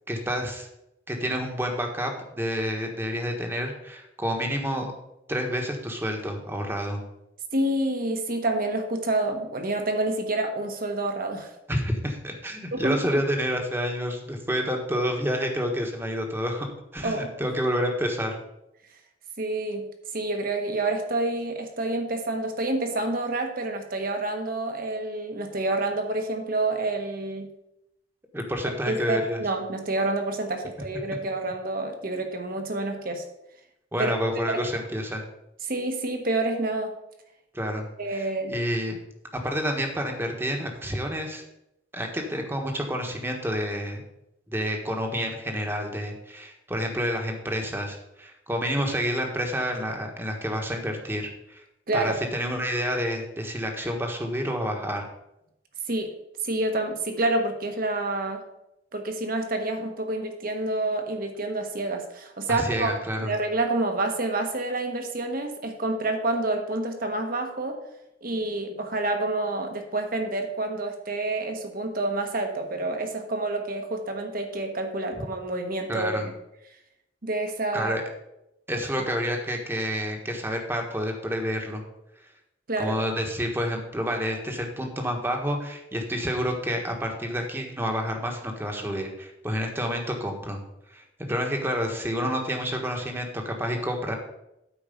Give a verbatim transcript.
que estás, que tienes un buen backup, de- deberías de tener como mínimo tres veces tu sueldo ahorrado. Sí, sí, también lo he escuchado. Bueno, yo no tengo ni siquiera un sueldo ahorrado. Yo lo solía tener hace años, después de tanto viaje creo que se me ha ido todo. Oh, Tengo que volver a empezar. sí, sí, yo creo que yo ahora estoy, estoy empezando, estoy empezando a ahorrar, pero no estoy ahorrando el, no estoy ahorrando, por ejemplo, el El porcentaje que quince, deberías. no, no estoy ahorrando porcentaje, estoy yo creo que ahorrando, yo creo que mucho menos que eso. Pero Bueno, pues por algo se empieza, sí, sí, peor es nada. claro. Eh, Y aparte también para invertir en acciones hay que tener como mucho conocimiento de, de economía en general, de, por ejemplo, de las empresas. Como mínimo seguir la empresa en la, en la que vas a invertir, para así claro, tener una idea de, de si la acción va a subir o va a bajar. sí, sí, yo tam- sí, claro, porque es la, porque si no estarías un poco invirtiendo, invirtiendo a ciegas. O A sea, ciegas, como claro. la regla como base, base de las inversiones es comprar cuando el punto está más bajo y ojalá como después vender cuando esté en su punto más alto, pero eso es como lo que justamente hay que calcular como el movimiento Claro, de, de esa, claro. Eso es lo que habría que, que que saber para poder preverlo. claro, Como decir, por ejemplo, vale, este es el punto más bajo y estoy seguro que a partir de aquí no va a bajar más, sino que va a subir. Pues en este momento compro. El problema es que, claro, si uno no tiene mucho conocimiento, capaz y compra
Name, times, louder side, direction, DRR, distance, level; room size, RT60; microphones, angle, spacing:
voice 1, 0.1-0.7 1.1-4.9 5.3-7.0 11.7-18.4 28.3-29.4 33.9-35.2 37.5-39.0 39.3-41.4 41.9-44.0 44.5-51.6 51.9-55.1 62.5-63.3 75.9-76.2 77.7-78.0 78.7-81.8 82.8-90.6 90.9-94.1, equal, 15° right, 3 dB, 1.4 m, -29 dB
voice 2, 7.5-11.5 12.7-13.0 17.0-17.3 19.4-19.9 20.1-27.5 28.9-33.2 34.0-34.1 34.5-34.6 35.7-36.9 38.0-38.6 51.9-52.2 55.9-56.1 56.4-58.4 58.9-62.9 63.2-67.8 68.2-76.3 77.2-77.9 82.7-83.0, right 2 dB, 55° right, 4 dB, 1.4 m, -28 dB
8.8 x 4.7 x 6.9 m, 0.86 s
head